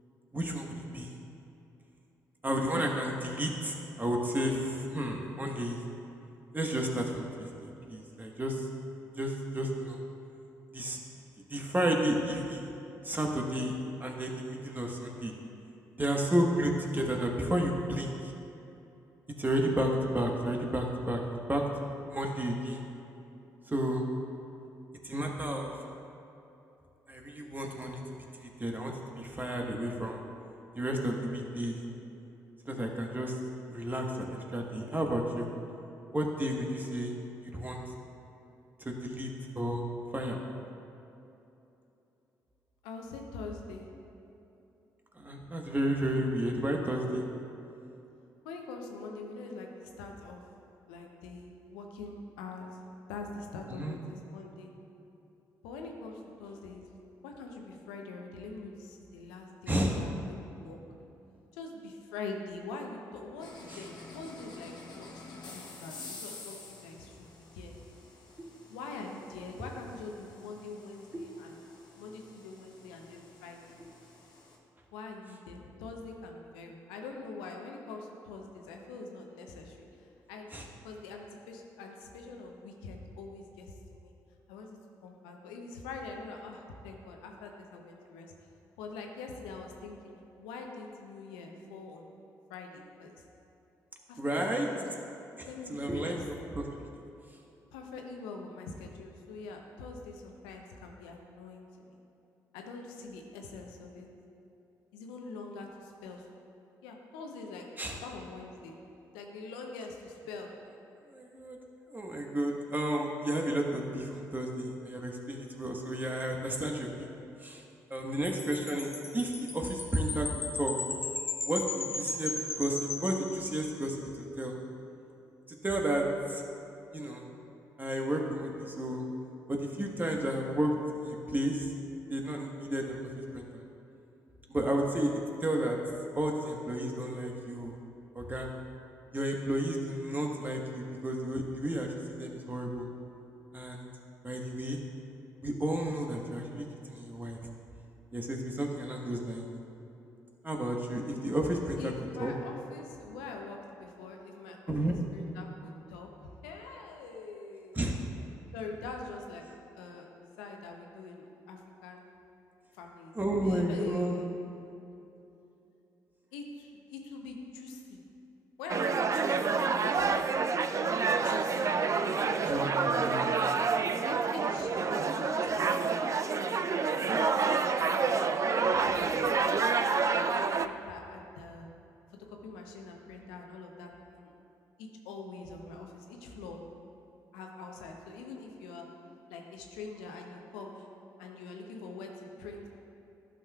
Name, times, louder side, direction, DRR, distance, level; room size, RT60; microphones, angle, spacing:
voice 1, 0.3-1.1 2.4-5.8 6.5-8.7 9.1-10.0 10.7-11.0 11.5-12.7 13.0-13.7 14.0-15.3 16.0-18.3 19.4-21.2 21.5-21.6 22.1-22.8 23.7-24.0 25.0-25.7 27.1-28.0 28.6-30.2 30.7-31.8 32.7-33.4 33.7-35.5 36.1-37.1 37.4-37.8 38.8-39.3 39.5-39.8 40.1-40.4 45.2-47.2 53.7-54.0 59.7-60.0 63.7-63.8 71.1-71.2 80.5-80.7 94.2-94.7 95.4-96.7 107.8-108.0 111.1-111.6 111.9-117.1 117.4-117.6 117.9-120.3 120.6-120.7 121.5-124.5 125.5-126.4 126.9-127.3 127.8-129.0 129.5-131.7 132.1-133.6 134.5-135.8 136.1-137.7 138.1-138.5 139.1-142.9 143.5-143.9 144.2-144.8 145.4-147.4 148.1-149.5 150.4-151.9 152.2-152.3 154.7-155.0 157.7-158.0 163.2-164.2 172.5-173.2, right 1 dB, 25° right, 1 dB, 1.3 m, -32 dB
voice 2, 42.8-43.9 48.4-50.4 50.9-52.8 53.1-54.7 55.6-56.9 57.2-60.8 61.5-67.7 68.7-71.5 72.0-73.8 74.9-80.5 80.8-84.1 84.5-88.3 88.8-92.1 92.5-93.1 94.1-94.9 95.5-96.2 97.7-102.0 102.5-104.1 104.9-106.3 106.8-107.7 108.0-108.7 109.1-110.5 151.8-156.1 156.4-157.9 158.5-159.4 159.7-160.1 160.4-162.1 162.7-163.1 163.4-164.3 166.3-168.0 168.6-170.3 170.8-171.7 172.0-173.5 174.0-176.4 177.0-181.7 182.1-184.3 184.8-186.6 187.3-188.9 189.3-190.9 191.2-192.7, left 3 dB, 90° left, 2 dB, 0.7 m, -44 dB
bensonhall basement, 63.4-74.6, left 3 dB, 60° left, 1.3 m, -50 dB
Wind chime, 118.2-123.9, left 4 dB, 30° left, 0.8 m, -37 dB
sound 1, 168.7-180.7, right 5 dB, 40° right, 0.3 m, -28 dB
11.5 x 6.2 x 2.3 m, 2.9 s
hypercardioid pair, 50°, 8 cm